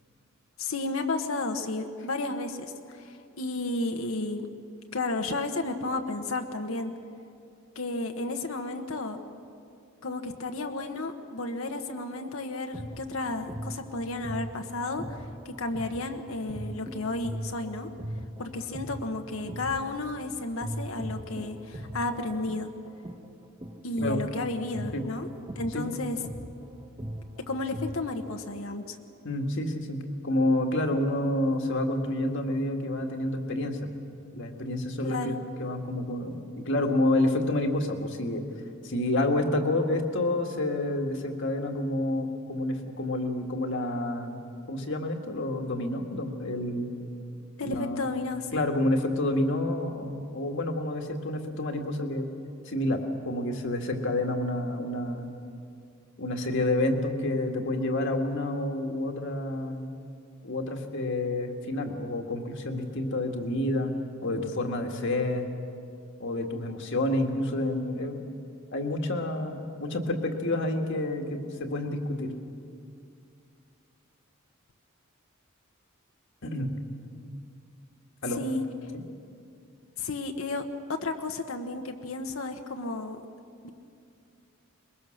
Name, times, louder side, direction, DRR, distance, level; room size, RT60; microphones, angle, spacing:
voice 1, 0.6-4.5 4.9-6.9 7.7-9.2 10.0-17.9 18.4-22.7 23.8-25.3 25.6-26.2 27.5-29.0 35.0-35.4 47.6-48.7 78.3-78.6 80.0-80.6 81.0-83.2 83.6-83.7, left 2 dB, 85° left, 5 dB, 1.2 m, -32 dB
sound 1, 12.5-20.3 20.6-28.2, right 1 dB, 25° right, 1.2 m, -39 dB
voice 2, 29.2-33.8 34.3-38.4 38.8-44.4 44.7-46.9 47.6-48.0 48.5-52.3 52.7-55.3 56.2-60.0 60.4-63.9 64.2-65.5 66.2-68.3 68.7-72.3 76.4-76.7 78.2-78.4 78.9-79.0, left 1 dB, 65° left, 4 dB, 1.9 m, -29 dB
22.5 x 21.0 x 6.5 m, 2.4 s
head